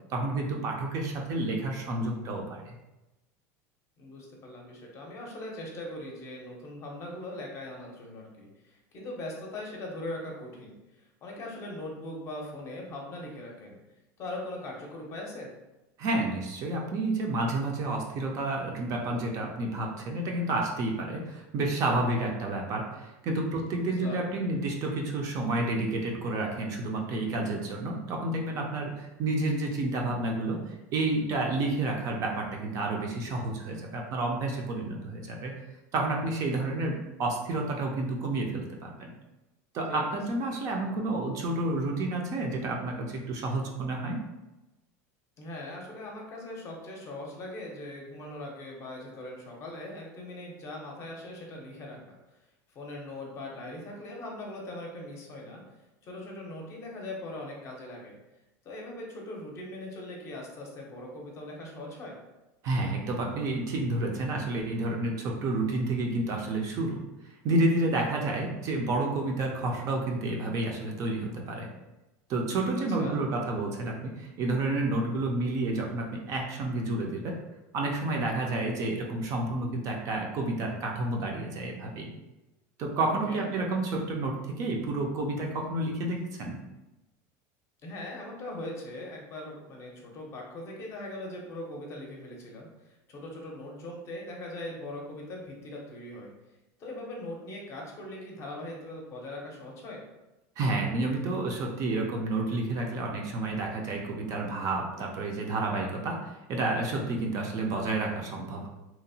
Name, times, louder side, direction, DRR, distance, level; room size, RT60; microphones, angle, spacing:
voice 1, 0.1-2.7 16.0-35.5 35.9-39.1 39.7-44.2 62.6-67.0 67.4-71.7 72.3-77.4 77.7-82.1 82.8-86.6 100.6-108.7, right 2 dB, 40° right, 1 dB, 0.4 m, -30 dB
voice 2, 4.0-13.8 14.2-15.5 23.9-24.2 39.9-40.2 45.4-52.2 52.7-55.6 56.0-58.2 58.6-62.2 72.7-73.2 83.0-83.4 87.8-96.3 96.8-100.1, left 1 dB, 35° left, -1 dB, 0.6 m, -40 dB
2.8 x 2.0 x 2.7 m, 1.0 s
supercardioid pair, 145°, 8 cm